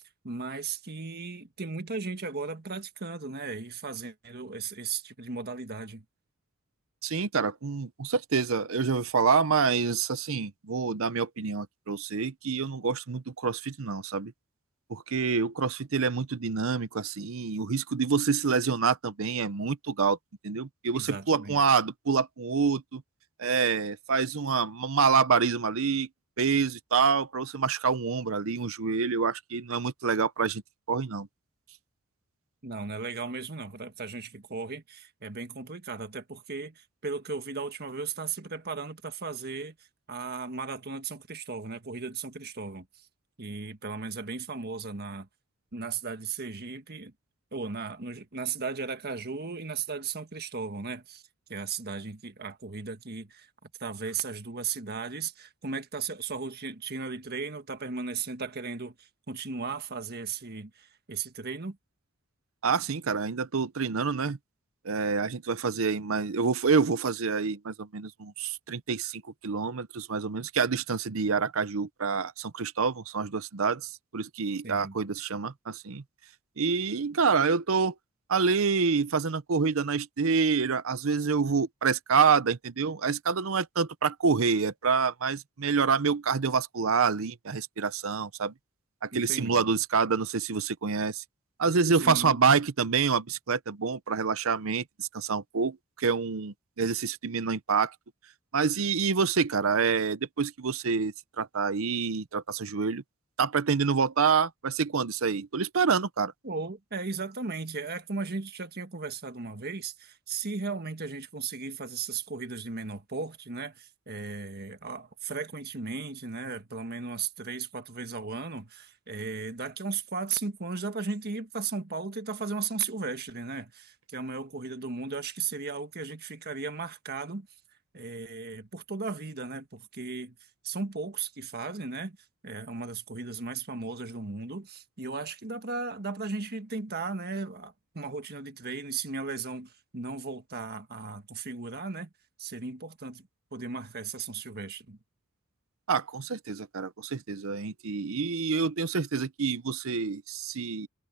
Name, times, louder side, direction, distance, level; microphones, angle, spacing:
voice 1, 0.0-6.0 20.9-21.6 32.6-39.7 40.1-43.1 43.4-45.3 45.7-47.1 47.5-51.2 51.5-53.5 53.8-61.8 74.6-75.0 89.1-89.7 92.0-92.4 106.4-127.5 127.9-130.3 130.6-132.2 132.4-142.1 142.4-145.0, right 4 dB, 50° right, 1.5 m, -36 dB
voice 2, 7.0-14.3 14.9-20.2 20.4-23.0 23.4-26.1 26.4-30.6 30.9-31.3 62.6-64.4 64.8-76.0 76.6-77.9 78.3-88.5 89.0-91.2 91.6-97.9 98.5-103.0 103.4-106.3 145.9-150.9, right 5 dB, 70° right, 0.7 m, -27 dB
head